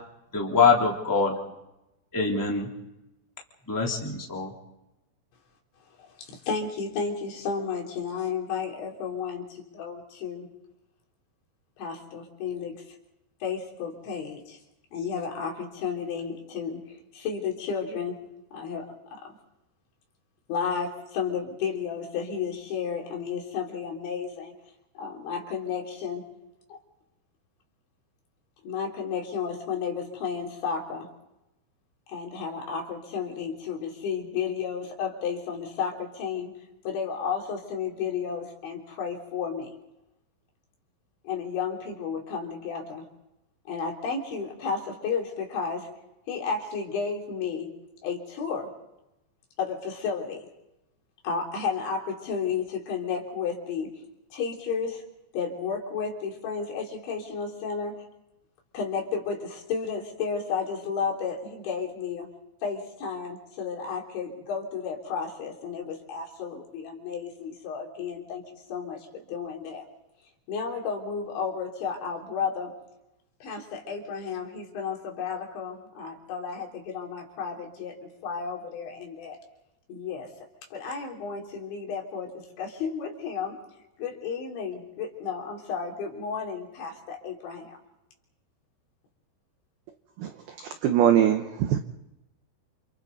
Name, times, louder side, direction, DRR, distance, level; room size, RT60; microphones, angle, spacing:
voice 1, 0.3-1.3 2.1-2.7 3.7-4.5, left 5 dB, 5° left, -1 dB, 2.3 m, -23 dB
voice 2, 6.0-10.5 11.8-12.8 13.4-14.6 14.9-18.2 18.5-18.9 19.2-19.4 20.5-24.5 25.0-26.3 26.7-26.8 28.6-31.1 32.1-36.5 36.8-39.7 41.2-43.1 43.7-45.9 46.3-47.7 48.0-48.7 49.6-50.5 51.2-54.0 54.3-55.0 55.3-58.0 58.7-62.3 62.6-68.4 68.7-69.8 70.5-72.7 73.4-78.0 78.2-79.4 79.9-80.3 80.7-83.6 84.0-87.8, left 6 dB, 60° left, 0 dB, 5.7 m, -32 dB
voice 3, 90.2-91.8, right 10 dB, 80° right, 6 dB, 2.2 m, -23 dB
29.5 x 29.0 x 4.1 m, 0.92 s
omnidirectional pair, 6.0 m